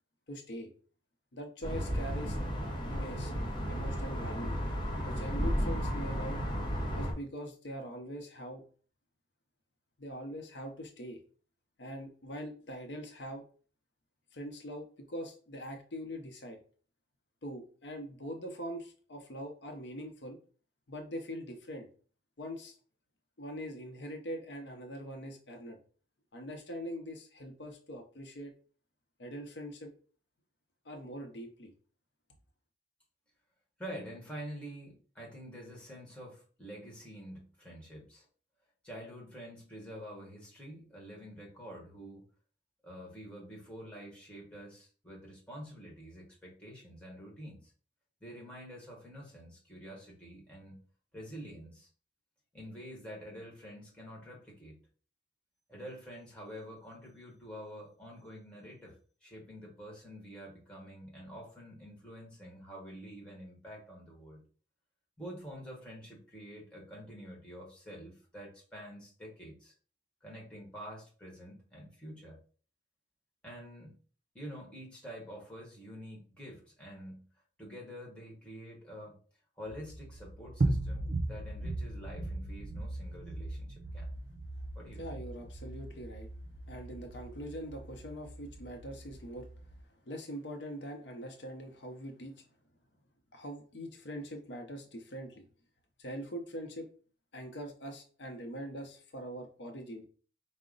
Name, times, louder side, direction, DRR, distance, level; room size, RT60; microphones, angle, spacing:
voice 1, 0.3-0.7 1.3-2.4 2.9-3.3 3.7-4.6 5.0-6.4 6.9-8.6 10.0-11.2 11.8-13.4 14.3-16.6 17.4-20.4 20.9-21.9 22.4-22.8 23.4-25.8 26.3-28.5 29.2-29.9 30.8-31.7 85.0-86.3 86.7-89.5 90.0-92.4 93.3-95.5 96.0-96.9 97.3-100.0, equal, 70° left, 3 dB, 0.7 m, -42 dB
City Noise Inside Apartment, 1.6-7.1, equal, 25° left, 0.8 m, -33 dB
voice 2, 33.8-38.3 38.8-42.3 42.8-47.7 48.2-50.8 51.1-51.9 52.5-54.8 55.7-59.0 59.2-64.4 65.2-69.7 70.2-72.4 73.4-74.0 74.3-77.2 77.6-79.2 79.6-84.1 84.7-85.2, equal, 5° left, -2 dB, 1.2 m, -47 dB
sound 1, 79.7-89.8, right 2 dB, 60° right, 0.6 m, -38 dB
4.7 x 2.1 x 3.8 m, 0.41 s
head